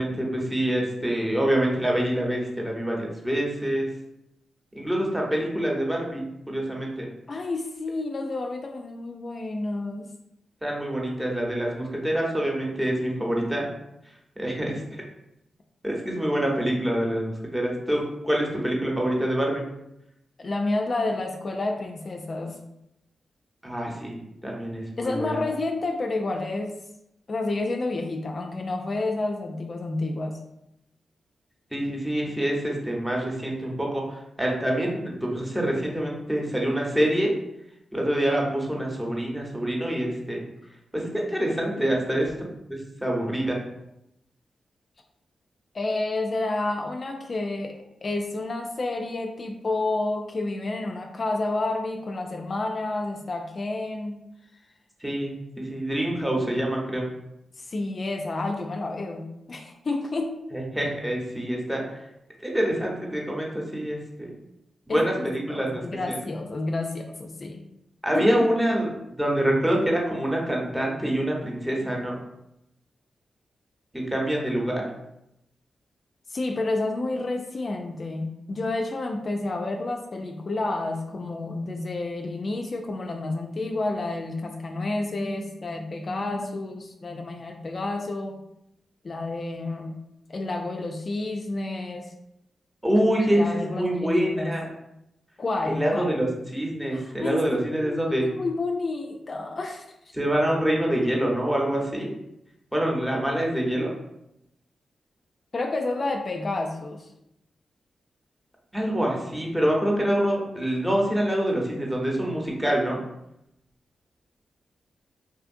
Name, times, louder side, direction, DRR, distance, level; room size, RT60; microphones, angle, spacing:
voice 1, 0.0-3.9 4.8-7.1 10.6-13.6 14.4-14.7 15.8-19.6 23.6-24.2 24.4-25.4 31.7-34.0 34.4-37.3 37.9-40.4 40.9-42.3 43.0-43.6 55.0-55.3 55.7-57.0 60.7-61.8 62.4-64.3 64.9-65.8 66.1-66.2 68.0-68.9 69.2-72.2 73.9-74.8 92.8-93.4 93.7-94.6 95.7-96.3 96.5-98.3 100.1-102.1 102.7-103.9 108.7-113.0, right 1 dB, 10° right, -2 dB, 0.9 m, -25 dB
voice 2, 7.3-10.1 20.4-22.6 25.0-26.7 27.3-30.4 45.7-54.2 57.6-60.3 64.9-67.6 68.1-68.5 76.3-88.4 89.0-90.0 90.3-92.1 92.9-94.6 95.4-96.1 96.9-97.4 97.8-99.9 105.5-107.1, left 2 dB, 50° left, 3 dB, 0.3 m, -30 dB
2.6 x 2.4 x 2.5 m, 0.84 s
supercardioid pair, 45°, 0 cm